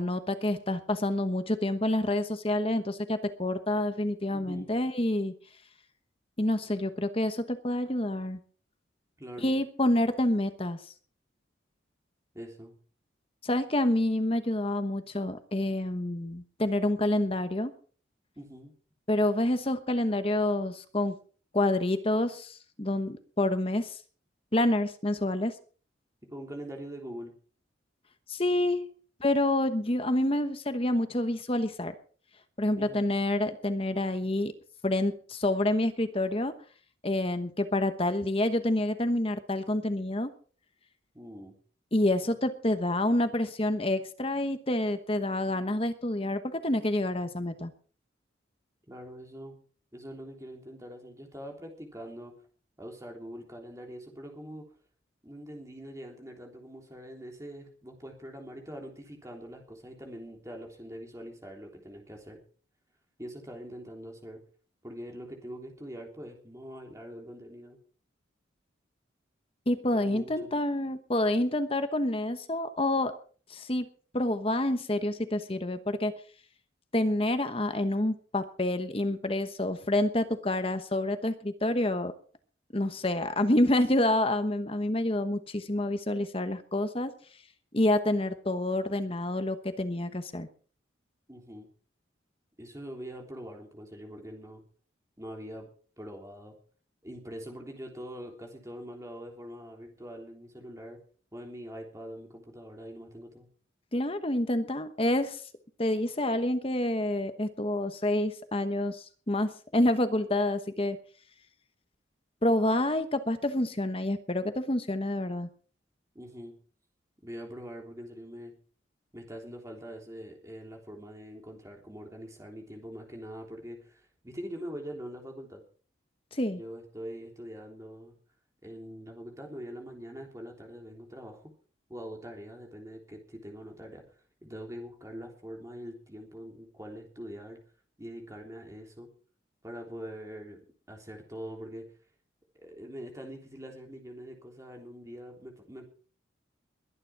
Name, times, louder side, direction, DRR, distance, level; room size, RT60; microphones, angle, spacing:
voice 1, 0.0-5.3 6.4-8.4 9.4-10.8 13.4-17.7 19.1-21.2 21.5-24.0 24.5-25.5 28.3-28.9 29.2-31.9 32.6-34.5 34.8-36.5 37.0-40.3 41.9-47.7 69.7-73.1 73.5-73.9 74.1-76.1 76.9-82.1 82.7-87.1 87.7-90.5 103.9-105.4 105.8-111.0 112.4-115.5 126.3-126.6, left 1 dB, 30° left, 9 dB, 1.1 m, -28 dB
voice 2, 4.3-4.7 9.2-9.6 12.3-12.7 18.3-18.7 26.3-27.3 32.8-33.1 41.1-41.6 48.9-49.5 49.9-52.3 52.8-54.7 55.2-62.4 63.2-64.4 64.8-67.8 69.9-70.5 91.3-91.7 92.6-94.6 95.2-95.7 96.0-96.5 97.0-101.0 101.3-103.5 116.1-116.5 117.2-118.5 119.1-125.6 126.5-128.2 128.6-131.5 131.9-134.0 134.4-137.6 138.0-139.1 139.6-140.6 140.9-141.9 142.5-145.9, equal, 15° right, 1 dB, 3.4 m, -43 dB
21.5 x 9.9 x 4.7 m, 0.43 s
head